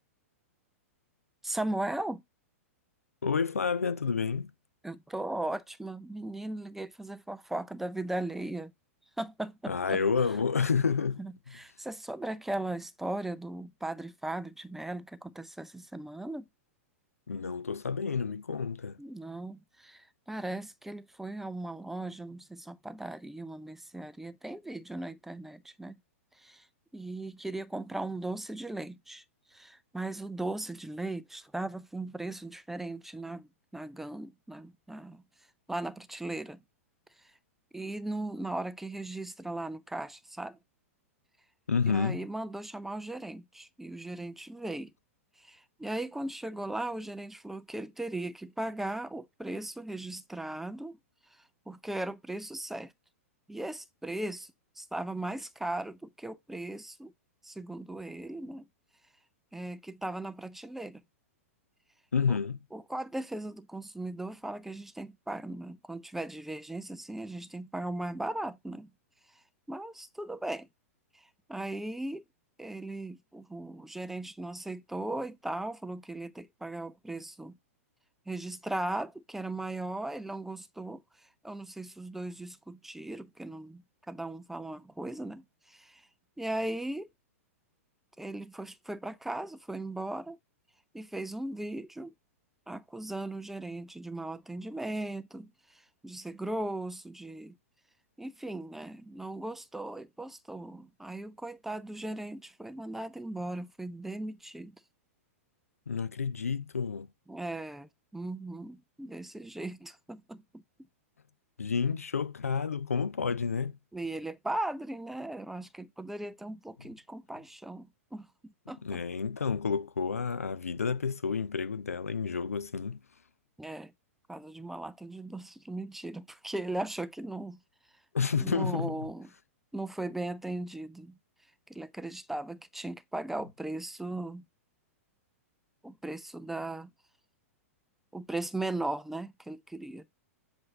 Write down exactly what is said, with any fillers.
Samuel, Oi, Flávia, tudo bem? eu tô ótima. Menino, liguei pra fazer fofoca da vida alheia. Ah, eu amo. Isso é sobre aquela história do padre Fábio de Mello que aconteceu essa semana? Não tô sabendo, me conta. Não. Parece que ele foi a uma loja, não sei se é uma padaria, uma mercearia, tem vídeo na internet, né? E queria comprar um doce de leite. Mas o doce de leite estava com um preço diferente na, na, gan- na, na- lá na prateleira. E no, na hora que registra lá no caixa, sabe? E aí Uhum. mandou chamar o gerente. E o gerente veio. E aí, quando chegou lá, o gerente falou que ele teria que pagar o preço registrado, porque era o preço certo. E esse preço estava mais caro do que o preço, segundo ele, né, é, que estava na prateleira. O, Uhum. o Código de Defesa do Consumidor fala que a gente tem que pagar, né, quando tiver divergência, assim, a gente tem que pagar o mais barato, né? Mas tudo bem. Aí ele, o gerente não aceitou e tal, falou que ele ia ter que pagar o preço registrado, que era maior, ele não gostou. Eu não sei se os dois discutiram, porque não, cada um fala uma coisa, né? E aí ele foi, foi para casa, foi embora e fez um vídeo acusando o gerente de mau atendimento, de ser grosso, de enfim, né? Não gostou e postou. Aí o coitado do gerente foi mandado embora, foi demitido. Não acredito. É, uhum, desse jeito. Gente, chocado. Como pode, né? E ele é padre, né? Eu acho que ele poderia ter um pouquinho de compaixão. É, então, colocou a, a vida da pessoa, o emprego dela em jogo assim. É, por causa de uma lata de doce de mentira, porque ele achou que não, não, não foi bem atendido. Que ele acreditava que tinha que pagar o preço, o preço da, o preço menor, né? Que ele queria.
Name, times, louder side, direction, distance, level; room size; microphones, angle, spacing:
voice 1, 1.4-2.2 4.8-8.7 9.2-10.0 11.2-16.5 19.0-26.0 26.4-26.7 26.9-29.2 29.5-35.2 35.7-36.6 37.7-40.6 41.9-44.9 45.4-51.0 51.7-52.9 53.5-57.1 57.4-58.7 59.5-61.0 62.3-62.4 62.7-68.9 69.7-70.7 71.1-72.2 72.6-77.6 78.3-86.1 86.4-87.1 88.2-90.4 90.9-92.1 92.7-97.5 98.2-104.8 107.3-110.6 113.9-119.0 123.6-123.9 124.3-127.6 128.4-129.3 129.7-131.2 131.7-134.4 135.8-136.9 138.1-140.1, right 2 dB, 5° right, 0.4 m, -38 dB
voice 2, 3.2-4.5 9.7-11.2 11.5-11.6 17.3-19.0 41.7-42.2 62.1-62.6 105.9-107.1 111.6-113.8 118.8-123.0 128.1-129.1, left 5 dB, 80° left, 0.4 m, -30 dB
7.6 x 2.5 x 5.2 m
figure-of-eight pair, 105°, 8 cm